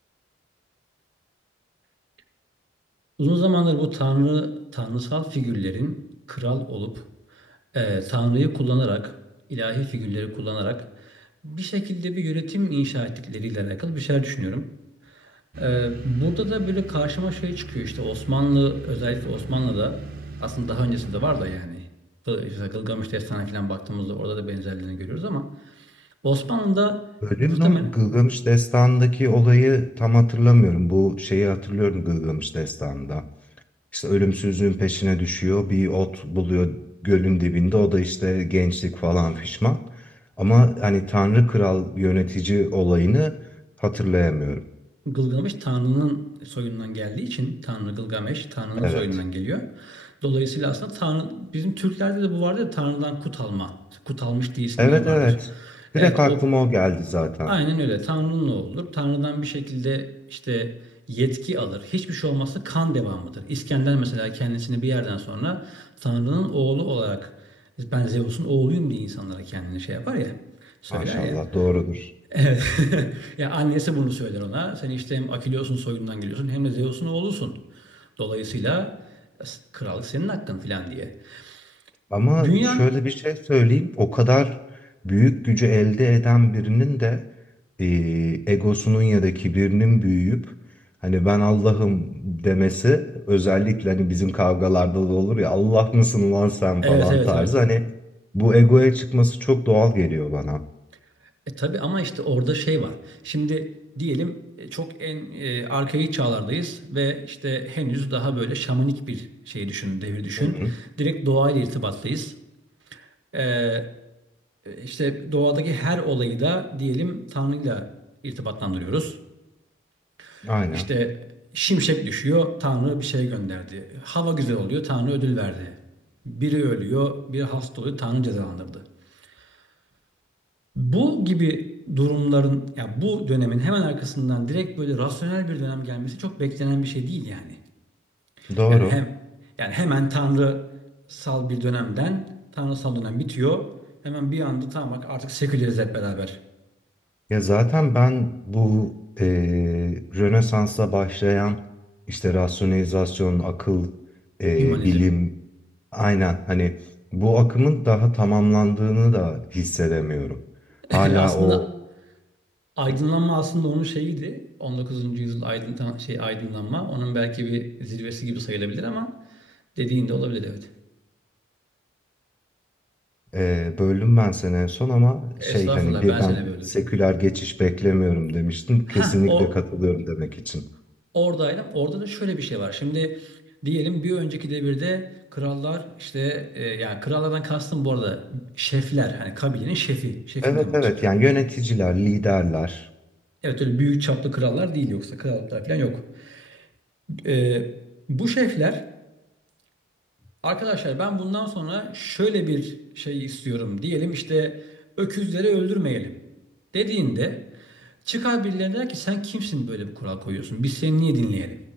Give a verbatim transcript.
Uzun zamandır bu tanrı tanrısal figürlerin kral olup, eee, tanrıyı kullanarak, ilahi figürleri kullanarak bir şekilde bir yönetim inşa ettikleriyle alakalı bir şeyler düşünüyorum. Eee, burada da böyle karşıma şey çıkıyor işte Osmanlı özellikle Osmanlı'da aslında daha öncesinde var da yani Gı işte Gılgamış Destanı'na filan baktığımızda orada da benzerlerini görüyoruz ama Osmanlı'da Söyleyeyim ama muhtemelen Gılgamış Destanı'ndaki olayı tam hatırlamıyorum. Bu şeyi hatırlıyorum Gılgamış Destanı'nda. İşte ölümsüzlüğün peşine düşüyor. Bir ot buluyor gölün dibinde. O da işte gençlik falan fişman. Ama hani Tanrı Kral yönetici olayını hatırlayamıyorum. Gılgamış Tanrı'nın soyundan geldiği için Tanrı Gılgameş Tanrı'nın Evet. soyundan geliyor. Dolayısıyla aslında Tanrı bizim Türklerde de bu vardır ya Tanrı'dan kut alma. Kut almış değilsin Evet vardır. evet. Direkt Evet o aklıma o geldi zaten. aynen öyle. Tanrı'nın oğludur. Tanrı'dan bir şekilde işte yetki alır. Hiçbir şey olmazsa kan devamıdır. İskender mesela kendisini bir yerden sonra Tanrı'nın oğlu olarak ben Zeus'un oğluyum diye insanlara kendini şey yapar ya söyler ya. Maşallah doğrudur. Evet. Ya annesi bunu söyler ona. Sen işte hem Akileus'un soyundan geliyorsun hem de Zeus'un oğlusun. Dolayısıyla krallık senin hakkın filan diye. Ama Dünya şöyle bir şey söyleyeyim. O kadar büyük gücü elde eden birinin de e, egosunun ya da kibirinin büyüyüp hani ben Allah'ım demesi özellikle hani bizim kavgalarda da olur ya Allah mısın lan sen evet falan evet tarzı evet. hani bu egoya çıkması çok doğal geliyor bana. E tabii ama işte orada şey var. Şimdi diyelim e, çok en e, arkaik çağlardayız ve işte henüz daha böyle şamanik bir şey düşün, devir Hı düşün. hı. Direkt doğayla irtibatlıyız. E, işte doğadaki her olayı da diyelim Tanrı'yla irtibatlandırıyoruz. Aynen. İşte şimşek düşüyor, Tanrı bir şey gönderdi. Hava güzel oluyor, Tanrı ödül verdi. Biri ölüyor, biri hasta oluyor, Tanrı cezalandırdı. Bu gibi durumların, ya bu dönemin hemen arkasından direkt böyle rasyonel bir dönem gelmesi çok beklenen bir şey değil yani. Yani Doğru. hem yani hemen tanrısal bir dönemden tanrısal dönem bitiyor. Hemen bir anda tamam artık seküleriz hep beraber. Ya zaten ben bu eee Rönesans'la başlayan işte rasyonalizasyon, akıl, eee, Hümanizm. bilim, aynen hani bu akımın daha tamamlandığını da hissedemiyorum. Hala o Aslında aydınlanma aslında onun şeyiydi. on dokuzuncu yüzyıl aydın, şey aydınlanma. Onun belki bir zirvesi gibi sayılabilir ama dediğin de olabilir evet. eee böldüm ben seni en son ama şey hani Estağfurullah ben birden seni böldüm. seküler geçiş beklemiyorum demiştin. Ha o Kesinlikle katılıyorum demek için. oradaydım. Orada da şöyle bir şey var. Şimdi diyelim bir önceki devirde krallar işte e, yani krallardan kastım bu arada şefler hani kabilenin şefi Evet şefinden evet bahsediyorum. yani yöneticiler, liderler. Evet öyle büyük çaplı krallar değil yoksa krallıklar falan yok. E, bu şefler arkadaşlar ben bundan sonra şöyle bir şey istiyorum diyelim işte öküzleri öldürmeyelim dediğinde çıkar birileri der ki sen kimsin böyle bir kural koyuyorsun biz seni niye dinleyelim?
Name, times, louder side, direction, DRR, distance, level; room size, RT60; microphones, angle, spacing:
voice 1, 3.2-6.0 6.3-7.0 7.7-9.1 9.5-10.8 11.1-14.7 15.6-20.0 20.4-21.8 22.3-25.4 26.2-27.0 27.4-27.9 45.1-53.7 54.1-55.2 55.8-56.4 57.5-60.8 61.1-67.2 67.8-70.4 70.8-71.4 72.3-77.5 77.9-78.9 79.4-81.7 82.4-82.9 96.8-97.5 101.5-112.3 112.9-113.0 113.3-113.9 114.7-117.9 118.2-119.2 120.2-121.3 121.5-125.7 126.2-128.8 130.7-137.6 138.4-139.1 139.6-140.6 141.1-143.7 144.0-146.4 154.6-155.1 160.9-161.6 162.8-169.1 169.8-170.6 175.4-176.7 178.9-179.5 181.1-183.3 183.6-185.1 185.3-191.4 193.4-196.6 197.1-197.7 198.1-198.8 200.4-204.6 205.0-206.2 206.7-207.8 208.1-211.6, right 1 dB, 70° right, 8 dB, 1.0 m, -25 dB
sound 1, 15.5-21.6, right 3 dB, 45° right, 0.5 m, -37 dB
voice 2, 27.4-33.2 33.9-36.8 37.0-39.8 40.4-43.4 43.8-44.6 48.8-49.0 54.8-55.5 55.9-57.5 70.9-72.1 82.1-84.6 85.0-87.2 87.8-90.5 91.0-97.8 98.3-100.6 110.4-110.7 120.4-120.9 138.5-139.0 147.3-151.6 152.1-153.9 154.4-155.3 155.9-156.8 157.1-160.4 160.9-161.7 173.3-176.4 176.6-180.7 190.4-192.9, left 1 dB, 5° left, 10 dB, 0.4 m, -20 dB
14.5 x 7.7 x 5.9 m, 1.0 s
head